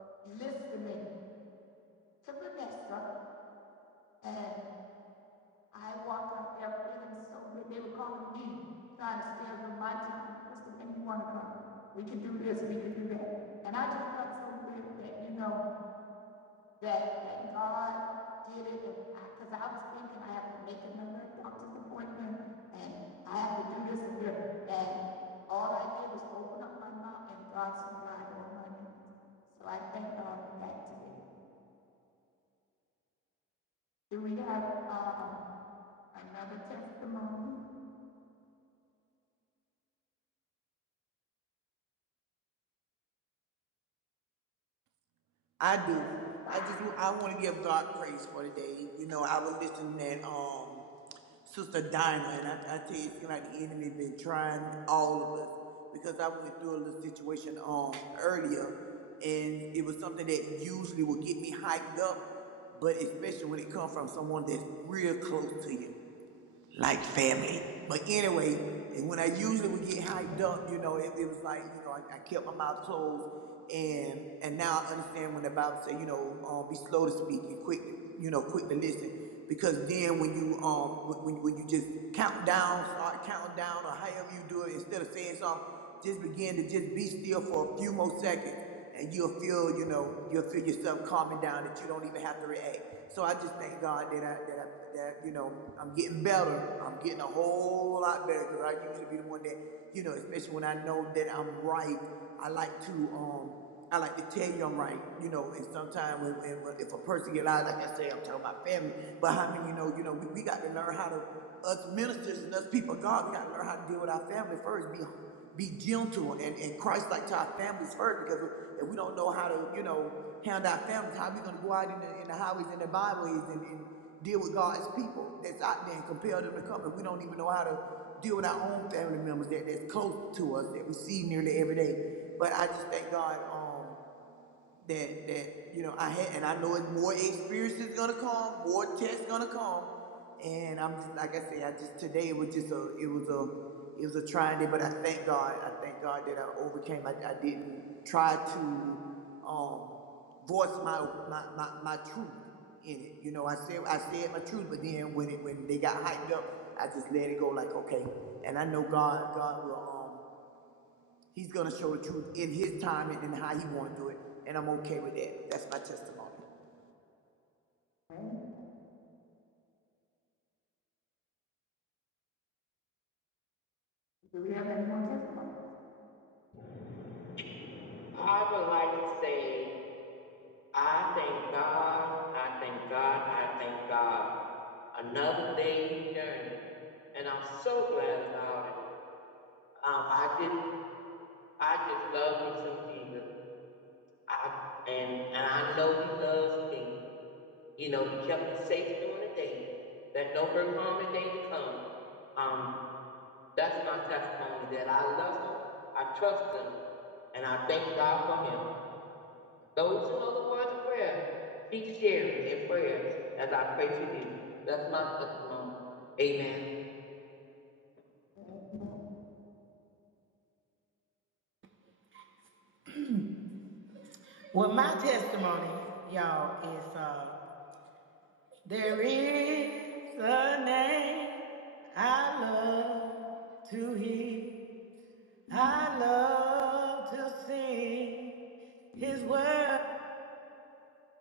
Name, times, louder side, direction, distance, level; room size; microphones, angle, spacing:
voice 1, 0.2-1.0 2.2-3.0 4.2-4.6 5.7-8.6 9.0-11.5 11.9-13.3 13.6-15.6 16.8-18.0 18.5-22.4 22.7-23.0 23.2-24.4 24.6-25.0 25.5-28.9 29.6-31.2 34.1-35.4 36.1-37.6 45.9-46.0 46.5-46.8 168.1-168.4 174.3-175.5 218.4-219.0 235.5-235.7 238.9-239.1, left 3 dB, 80° left, 1.7 m, -39 dB
voice 2, 45.6-46.1 46.5-50.8 51.5-55.5 56.0-58.7 59.2-62.2 62.7-66.0 66.7-67.6 67.9-68.6 68.9-73.2 73.7-79.1 79.5-81.9 82.1-85.6 86.0-88.6 88.9-92.8 93.1-94.7 94.9-99.5 99.9-102.0 102.4-103.5 103.9-111.2 111.6-115.1 115.5-118.5 118.8-120.1 120.4-123.8 124.2-127.8 128.2-133.9 134.8-139.9 140.4-149.0 149.4-150.0 150.4-152.4 152.8-156.4 156.8-158.1 158.4-160.2 161.4-164.1 164.5-166.5, right 7 dB, 75° right, 0.7 m, -34 dB
voice 3, 176.5-178.9 179.2-179.7 180.7-184.3 184.9-186.6 187.1-188.8 189.8-190.5 191.6-193.2 194.3-194.5 194.8-196.9 197.8-199.6 200.1-201.8 202.4-202.7 203.6-205.6 205.9-206.7 207.3-208.6 209.8-211.2 211.7-213.0 213.4-214.3 214.7-215.7 216.2-216.6, left 3 dB, 35° left, 1.8 m, -32 dB
voice 4, 222.9-223.2 223.9-227.4 228.7-231.4 231.9-233.3 233.6-234.6 235.5-238.5 239.0-239.8, right 5 dB, 40° right, 0.8 m, -31 dB
14.0 x 12.0 x 2.4 m
cardioid pair, 90°, 30 cm